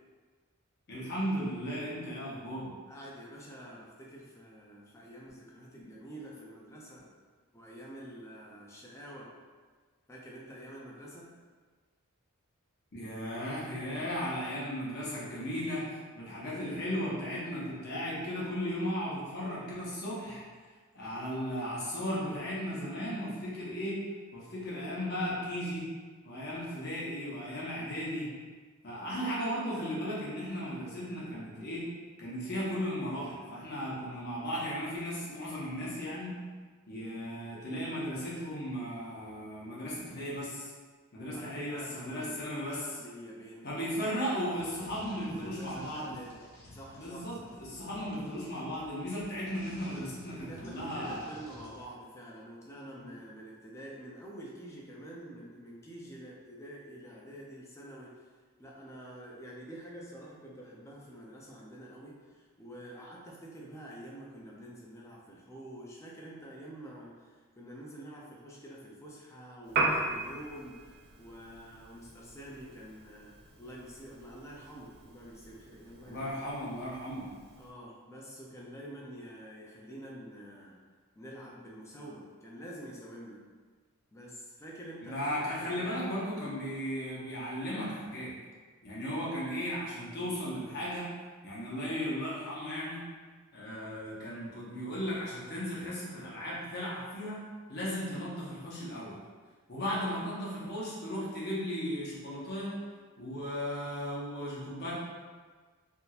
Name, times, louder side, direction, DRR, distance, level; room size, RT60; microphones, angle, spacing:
voice 1, 0.9-2.7 5.8-5.9 12.9-20.4 20.9-24.0 24.3-25.8 26.2-28.3 28.8-31.8 32.2-36.3 36.9-40.7 41.1-42.8 43.6-46.1 46.9-51.3 53.0-53.1 76.1-77.2 85.0-88.3 88.8-91.1 91.4-93.0 93.5-97.4 97.7-99.1 99.7-102.7 103.2-104.9, equal, 45° left, -7 dB, 0.9 m, -36 dB
voice 2, 2.9-7.1 7.5-9.3 10.1-11.3 41.3-44.2 45.0-46.4 46.7-47.5 50.3-58.3 58.6-73.3 73.6-76.4 77.6-80.8 81.2-83.4 84.1-86.1 99.8-99.9, right 1 dB, 15° left, -4 dB, 0.4 m, -47 dB
sound 1, 44.5-51.9, equal, 90° left, 0.9 m, -54 dB
Piano, 69.7-77.7, right 3 dB, 45° right, 0.4 m, -38 dB
3.5 x 2.8 x 2.4 m, 1.5 s
head